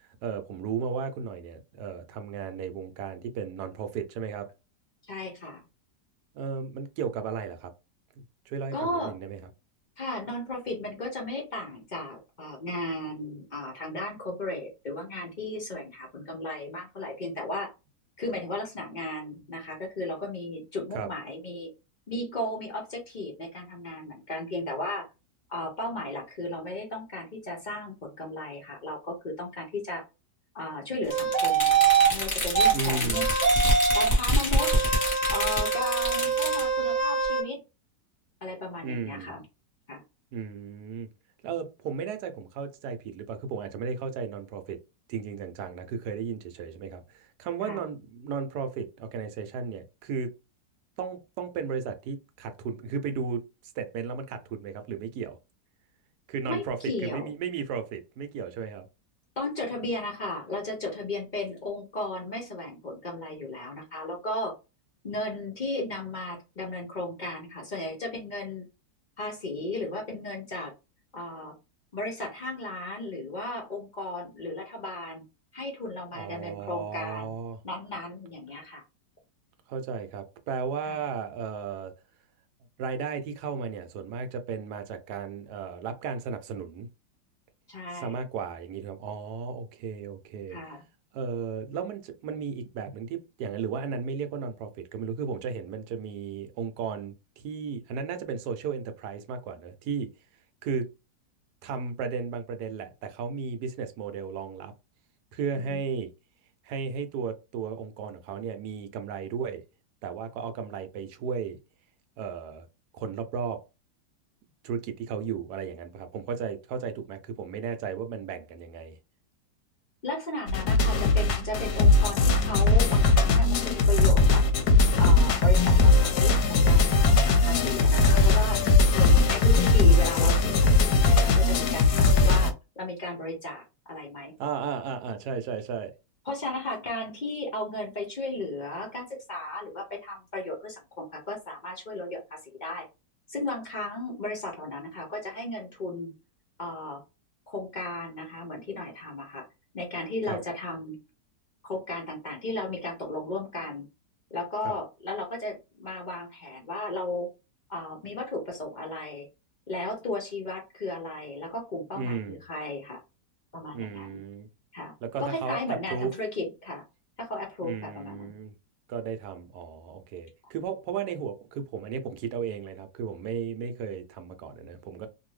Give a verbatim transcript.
เอ่อผมรู้มาว่าคุณหน่อยเนี่ยเอ่อทำงานในวงการที่เป็น non-profit ใช่ไหมครับใช่ค่ะเอ่อมันเกี่ยวกับอะไรเหรอครับช่วยเล่าให้ก็ฟังนิดหนึ่งได้ไหมครับค่ะ non-profit มันก็จะไม่ต่างจากเอ่องานอ่าทางด้าน corporate หรือว่างานที่แสวงหาผลกำไรมากเท่าไหร่เพียงแต่ว่าคือหมายถึงว่าลักษณะงานนะคะก็คือเราก็มีจุดคมุ่งหมายรับมีมี goal มี objective ในการทำงานเหมือนกันเพียงแต่ว่าเอ่อเป้าหมายหลักคือเราไม่ได้ต้องการที่จะสร้างผลกำไรค่ะเราก็คือต้องการที่จะอ่าช่วยเหลือสังคมไม่ว่าจะเป็นเรื่องอืของมการค้ามนุษย์เอ่อการพัฒนาคุณภาพชีวิตอะไรประมาณอืมอย่างเงี้ยค่ะค่ะ อืมเออผมไม่แน่ใจผมเข้าใจผิดหรือเปล่าคือผมอาจจะไม่ได้เข้าใจ non-profit จริงๆจังๆนะคือเคยได้ยินเฉยๆใช่ไหมครับคำว่า non ค่ะ non-profit organization เนี่ยคือต้องต้องเป็นบริษัทที่ขาดทุนคือไปดู statement แล้วมันขาดทุนไหมครับหรือไม่เกี่ยวคือ ไม่ non-profit คือเกี่ยวไม่มีไม่มี profit ไม่เกี่ยวใช่ไหมครับตอนจดทะเบียนนะคะเราจะจดทะเบียนเป็นองค์กรไม่แสวงผลกำไรอยู่แล้วนะคะแล้วก็เงินที่นำมาดำเนินโครงการค่ะส่วนใหญ่จะเป็นเงินภาษีหรือว่าเป็นเงินจากเอ่อบริษัทห้างร้านหรือว่าองค์กรหรือรัฐบาลให้ทุนเรามาอ๋อ ดำเนินโครงการนั้นๆอย่างเงี้ยค่ะเข้าใจครับแปลว่าเอ่อรายได้ที่เข้ามาเนี่ยส่วนมากจะเป็นมาจากการเอ่อรับการสนับสนุนใช่ซะมากกว่าอย่างนี้ครับอ๋อโอเคโอเคค่ะเอ่อแล้วมันจะมันมีอีกแบบหนึ่งที่อย่างนั้นหรือว่าอันนั้นไม่เรียกว่า non-profit ก็ไม่รู้คือผมจะเห็นมันจะมีองค์กรที่อันนั้นน่าจะเป็น social enterprise มากกว่าเนอะที่คือทำประเด็นบางประเด็นแหละแต่เขามี business model รองรับเพื่อให้ ให้ให้ตัวตัวองค์กรของเขาเนี่ยมีกำไรด้วยแต่ว่าก็เอากำไรไปช่วยเอ่อคนรอบๆธุรกิจที่เขาอยู่อะไรอย่างนั้นปะครับผมเข้าใจเข้าใจถูกไหมคือผมไม่แน่ใจว่ามันแบ่งกันยังไงลักษณะนั้นนะคะจะเป็นจะเป็นองค์กรที่เขาบังคับให้มันมีประโยชน์กับเอ่อบริษัทเราในเรื่องของการภาษีนะคะเพราะว่าในทุกๆปีเวลาเราทำก็จะมีการถามว่าเรามีการบริจาคอะไรไหม อ่าอ่าอ่าอ่าใช่ใช่ใช่เพราะฉะนั้นนะคะการที่เอาเงินไปช่วยเหลือการศึกษาหรือว่าไปทำประโยชน์เพื่อสังคมค่ะก็สามารถช่วยลดหย่อนภาษีได้ซึ่งบางครั้งบริษัทเหล่านั้นนะคะก็จะให้เงินทุนเอ่อโครงการนะคะเหมือนที่หน่อยทำอะค่ะในการที่เราจะครับทำโครงการต่างๆที่เรามีการตกลงร่วมกันแล้วก็ครับแล้วเราก็จะมาวางแผนว่าเราเอ่อมีวัตถุประสงค์อะไรแล้วตัวชี้วัดคืออะไรแล้วก็กลุ่มเป้าหมายอืมคือใครค่ะประมาณอือย่างนั้น มค่ะแล้วก็ก็คถ้าเขา ล้ายๆเหมือนงานทำ approve ธุรกิจค่ะถ้าเขา อื approve ค่ะประมาณนั้นมก็ได้ทำอ๋อโอเคคือเพราะเพราะว่าในหัวคือผมอันนี้ผมคิดเอาเองเลยครับคือผมไม่ไม่เคยทำมาก่อนนะผมก็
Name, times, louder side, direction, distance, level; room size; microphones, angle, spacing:
voice 1, 0.2-4.5 6.3-7.7 8.5-9.5 20.9-21.1 32.7-33.3 38.8-39.4 40.3-41.1 41.4-44.8 45.1-50.3 51.0-53.4 53.8-55.4 56.3-58.9 76.1-77.6 79.7-81.9 82.8-86.9 87.9-90.6 91.1-100.1 100.6-100.9 101.6-104.7 105.3-106.1 106.6-109.6 110.0-111.6 112.2-112.6 112.9-113.6 114.6-119.0 134.4-135.9 150.3-150.4 154.6-154.8 161.9-162.4 163.7-164.5 165.0-166.1 167.6-168.5 168.9-175.1, right 6 dB, 75° right, 1.1 m, -34 dB
voice 2, 5.1-5.6 8.7-9.2 10.0-17.7 18.2-21.7 22.1-25.1 25.5-30.0 30.5-33.2 33.9-34.7 35.3-37.6 38.4-39.4 39.9-40.0 47.7-47.8 56.5-57.3 59.4-64.5 65.0-68.6 69.2-70.7 71.1-71.5 71.9-75.2 75.5-77.3 77.6-78.8 80.9-81.0 87.7-88.2 90.5-90.8 105.7-105.8 120.0-124.4 125.0-128.6 128.9-134.3 136.3-142.9 143.3-146.1 146.6-147.0 147.5-149.4 149.7-151.0 151.6-153.9 154.3-157.3 157.7-159.3 159.7-163.0 163.5-164.2 164.7-164.9 165.2-166.8 167.2-168.3, left 2 dB, 50° left, 0.5 m, -35 dB
sound 1, 31.1-36.6, left 1 dB, 25° left, 1.2 m, -27 dB
sound 2, 31.1-32.1 32.5-32.7 33.1-34.2 34.6-37.4, right 5 dB, 90° right, 0.4 m, -24 dB
sound 3, 120.5-132.5, left 3 dB, 70° left, 1.0 m, -20 dB
2.7 x 2.6 x 3.1 m
omnidirectional pair, 1.9 m